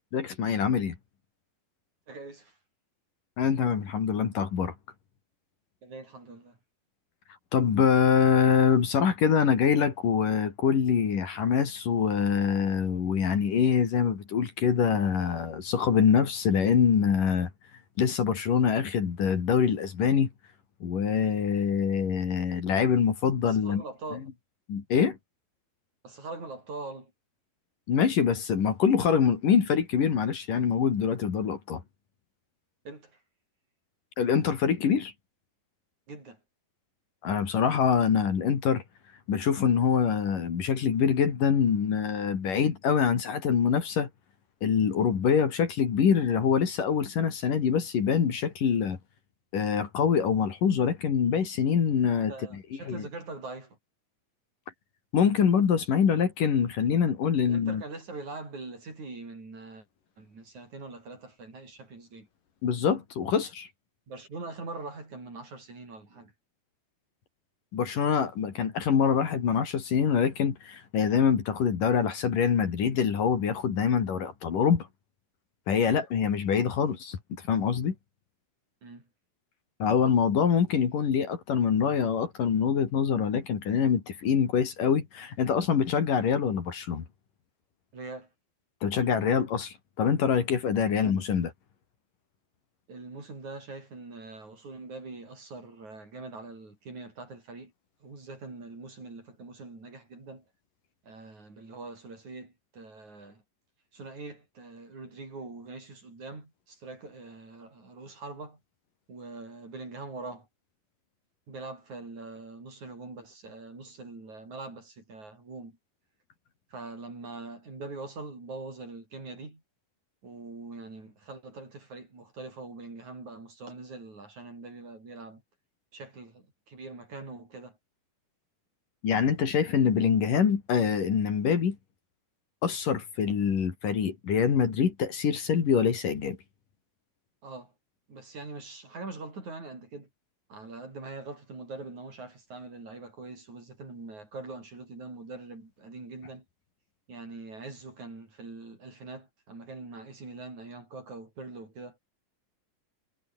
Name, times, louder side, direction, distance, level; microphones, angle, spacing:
voice 1, 0.1-1.0 3.4-4.7 7.5-17.5 18.0-20.3 20.8-23.8 24.1-24.2 24.7-25.2 27.9-31.8 34.2-35.1 37.2-38.8 39.3-44.1 44.6-49.0 49.5-52.6 52.9-53.1 55.1-57.8 62.6-63.7 67.7-74.9 75.7-77.2 77.5-77.9 79.8-87.0 88.8-91.5 129.0-131.8 132.6-136.4, left 7 dB, 60° left, 4.4 m, -25 dB
voice 2, 2.1-2.6 5.8-6.6 23.5-24.2 26.0-27.1 32.8-33.2 36.1-36.4 52.3-53.8 57.4-59.9 60.2-62.3 64.1-66.3 75.9-76.0 76.8-76.9 78.8-79.1 87.9-88.3 90.9-91.1 92.9-97.7 98.0-100.4 101.0-103.4 103.9-108.6 109.1-110.5 111.5-115.8 116.7-119.6 120.2-125.4 125.9-127.8 137.4-137.7 138.1-140.1 140.5-146.4 147.1-152.0, right 3 dB, 50° right, 9.2 m, -43 dB
omnidirectional pair, 4.3 m